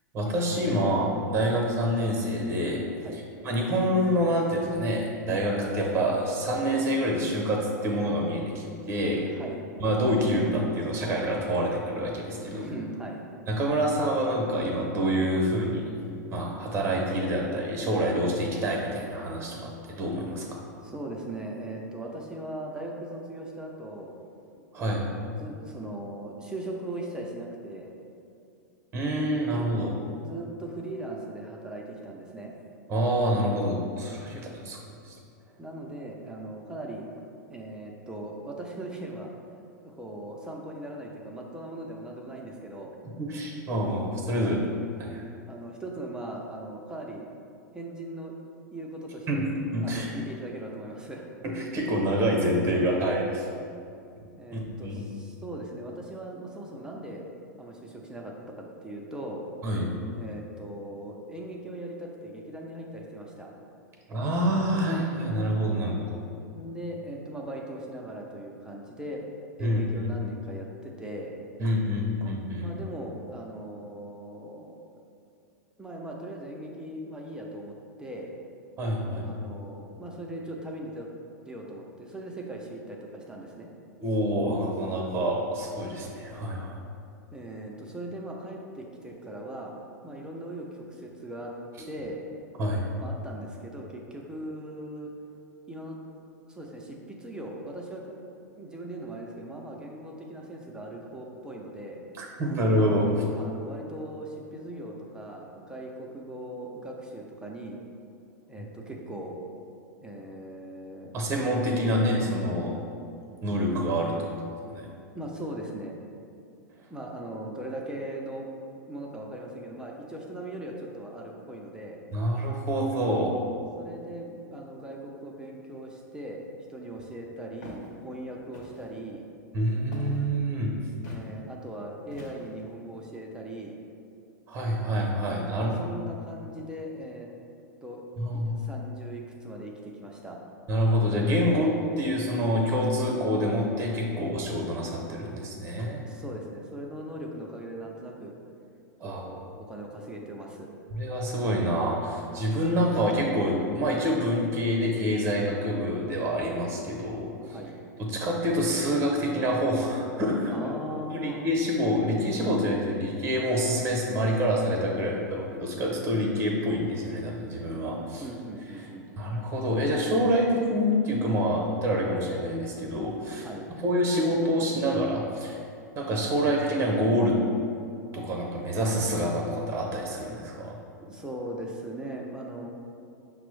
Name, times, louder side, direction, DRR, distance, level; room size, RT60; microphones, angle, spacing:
voice 1, 0.1-2.8 3.4-9.3 9.8-12.7 13.5-15.9 16.3-20.6 24.7-25.0 28.9-30.0 32.9-34.8 35.0-35.1 43.2-44.6 45.0-45.2 49.3-49.4 49.7-50.1 51.4-53.5 54.5-55.0 59.6-59.9 64.1-66.2 69.6-70.1 71.6-72.7 78.8-79.3 84.0-86.8 92.6-92.9 102.2-103.2 111.1-112.7 113.4-114.1 114.7-114.9 122.1-123.4 129.5-130.7 134.5-135.7 138.2-138.7 140.7-146.0 149.0-149.2 150.9-157.3 158.0-160.5 161.1-168.2 169.2-173.5 173.8-175.6 176.0-177.4 178.1-180.8, equal, 25° right, 0 dB, 0.8 m, -27 dB
voice 2, 9.3-9.6 12.4-13.2 20.8-24.2 24.8-25.0 25.4-27.9 30.2-32.5 35.6-37.0 37.5-39.3 39.8-42.9 44.3-44.5 45.5-47.2 47.7-48.3 48.7-49.5 49.8-51.3 54.4-57.2 57.6-59.5 60.1-63.5 66.5-69.2 69.6-71.3 72.6-74.7 75.8-77.7 78.0-78.3 79.2-81.1 81.4-83.7 87.3-89.7 90.0-91.6 91.9-92.2 93.0-95.1 95.7-96.0 96.5-98.2 98.5-102.0 103.4-107.8 108.5-109.4 110.0-111.1 115.1-116.0 116.9-122.0 123.8-126.4 126.7-129.2 131.0-133.7 135.2-137.3 137.8-138.0 138.3-140.4 146.0-148.4 149.0-150.7 157.4-157.7 160.5-161.4 168.2-169.1 173.4-173.7 181.0-182.7, right 1 dB, 10° right, -1 dB, 0.4 m, -39 dB
Walk footsteps, 127.6-127.9 128.5-128.9 129.9-130.2 131.0-131.3 132.1-132.6, equal, 65° left, 1.0 m, -44 dB
5.8 x 2.0 x 3.1 m, 2.4 s
hypercardioid pair, 105°, 10 cm